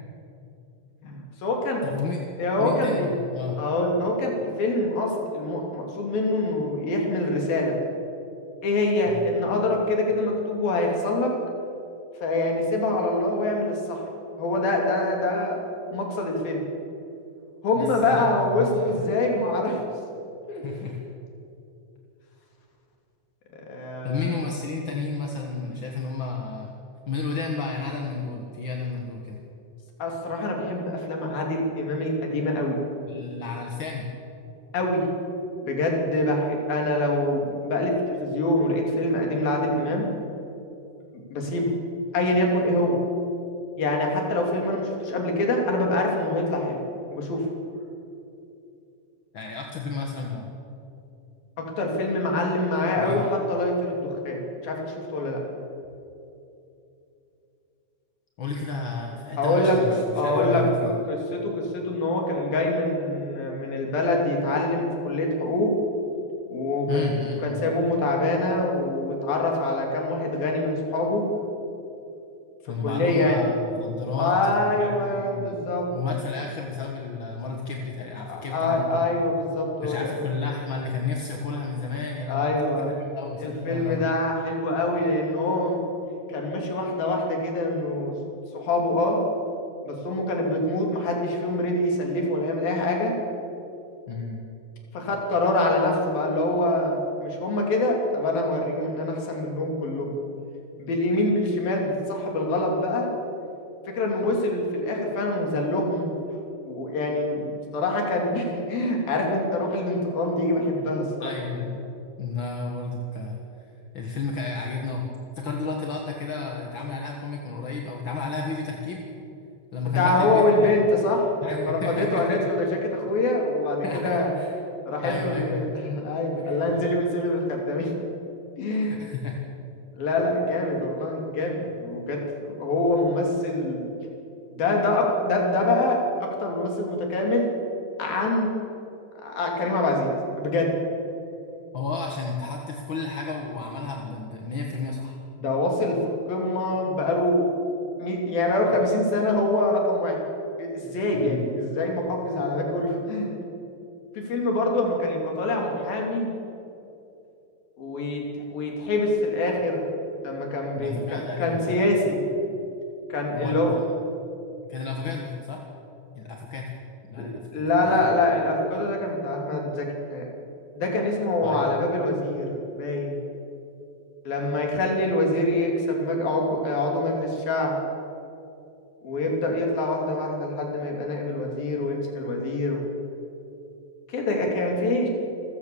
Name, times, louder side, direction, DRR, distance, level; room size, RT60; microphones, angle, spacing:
voice 1, 1.0-1.8 2.4-3.1 3.6-7.8 8.6-11.3 12.2-14.1 14.4-15.6 15.9-16.6 17.6-19.8 20.5-20.6 23.5-24.4 30.0-32.8 34.7-35.1 35.6-40.1 41.3-41.7 42.1-43.0 43.8-46.8 47.1-47.4 51.6-55.4 59.4-65.8 66.5-67.1 67.4-71.2 72.8-73.4 74.2-75.9 78.3-80.1 82.3-82.9 83.4-85.8 86.3-88.1 88.5-89.2 89.9-93.1 94.9-100.2 100.8-103.1 103.9-106.1 106.7-111.3 119.8-124.3 124.9-128.1 128.6-129.0 129.9-133.9 134.5-137.5 138.0-138.5 139.2-140.1 140.4-140.7 145.3-146.0 146.3-147.5 148.0-150.2 150.6-153.4 154.2-156.3 157.8-158.2 158.5-159.8 160.2-162.2 163.1-163.8 167.2-170.3 170.8-173.2 174.3-177.8 179.0-182.8 184.1-185.1, left 2 dB, 75° left, 1 dB, 4.8 m, -25 dB
voice 2, 1.8-2.2 2.6-3.6 9.1-9.3 17.8-18.7 20.5-21.0 24.0-26.7 27.1-29.4 33.1-34.1 49.3-50.5 52.9-53.2 58.4-60.9 66.9-67.6 72.7-75.6 75.9-79.1 79.8-82.5 82.8-84.0 94.1-94.4 111.2-111.8 112.2-113.7 113.9-115.0 115.3-119.0 119.7-120.9 121.4-122.5 123.8-124.5 125.0-125.7 126.4-126.6 128.7-129.4 141.7-145.2 151.1-151.4 160.8-161.8 163.3-163.8 164.7-165.6 166.1-166.7 167.1-168.1 171.4-171.7, left 4 dB, 45° left, 1 dB, 1.7 m, -32 dB
27.5 x 15.0 x 7.0 m, 2.7 s
omnidirectional pair, 4.2 m